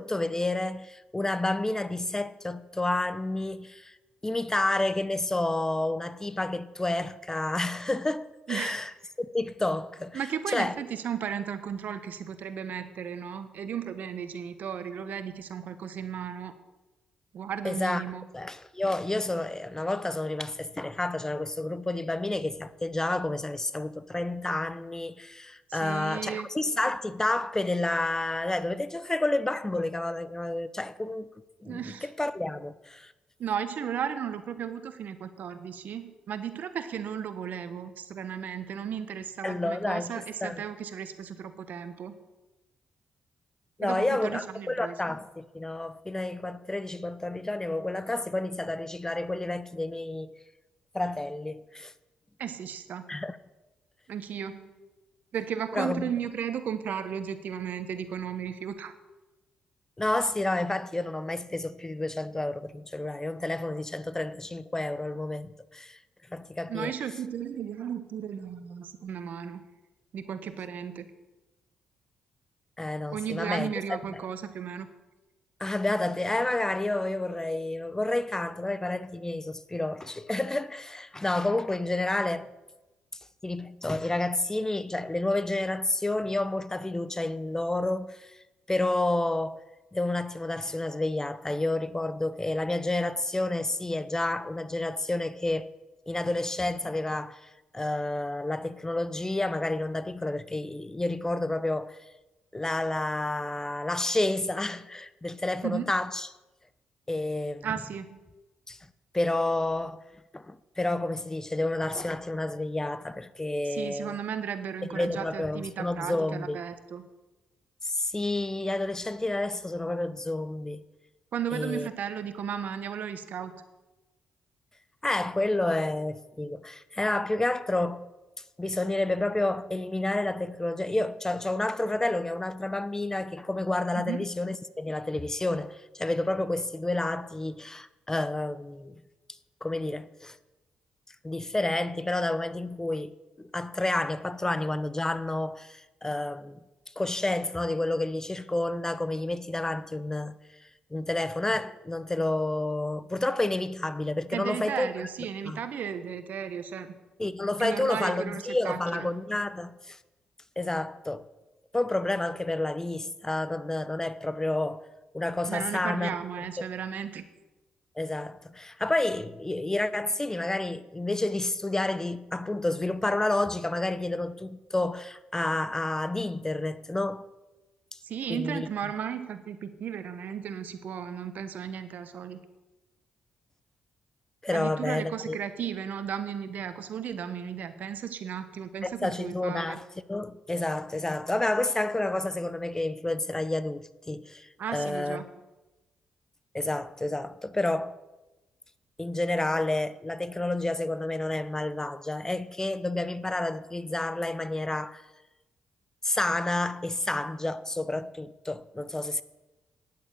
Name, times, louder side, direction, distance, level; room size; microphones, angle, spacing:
voice 1, 0.0-4.0 4.2-8.9 9.2-10.2 10.5-10.7 17.6-18.0 18.3-31.3 31.6-33.1 39.4-40.6 43.8-50.3 50.9-51.9 53.1-53.4 55.7-56.1 60.0-66.0 66.3-66.9 72.8-73.7 74.1-74.2 75.6-82.5 83.4-88.4 88.7-89.6 89.9-95.7 96.1-102.0 102.5-106.3 107.1-107.7 108.7-108.8 109.1-110.0 110.3-114.2 114.8-116.6 117.8-120.8 121.5-121.9 125.0-128.1 128.6-139.0 139.6-140.4 141.2-146.6 147.0-154.9 155.4-155.6 157.2-160.0 160.6-161.3 161.7-164.9 165.1-166.1 166.6-166.7 168.0-177.2 178.3-178.7 184.4-185.4 188.8-189.8 190.1-195.2 196.5-198.0 199.0-205.0 206.0-209.2, left 2 dB, 15° left, 0.8 m, -30 dB
voice 2, 8.5-8.9 10.1-16.5 17.3-18.3 25.7-26.5 31.6-32.1 33.4-42.1 43.8-44.9 52.4-53.2 54.1-54.7 55.3-58.9 66.7-69.6 70.1-71.1 73.1-74.9 105.6-105.9 107.6-108.2 113.6-117.1 121.3-123.6 134.0-134.2 154.3-156.9 157.6-159.1 165.5-167.2 178.0-182.4 184.5-189.8 194.6-195.3, right 8 dB, 70° right, 1.2 m, -35 dB
9.7 x 8.6 x 8.6 m
supercardioid pair, 55°, 3 cm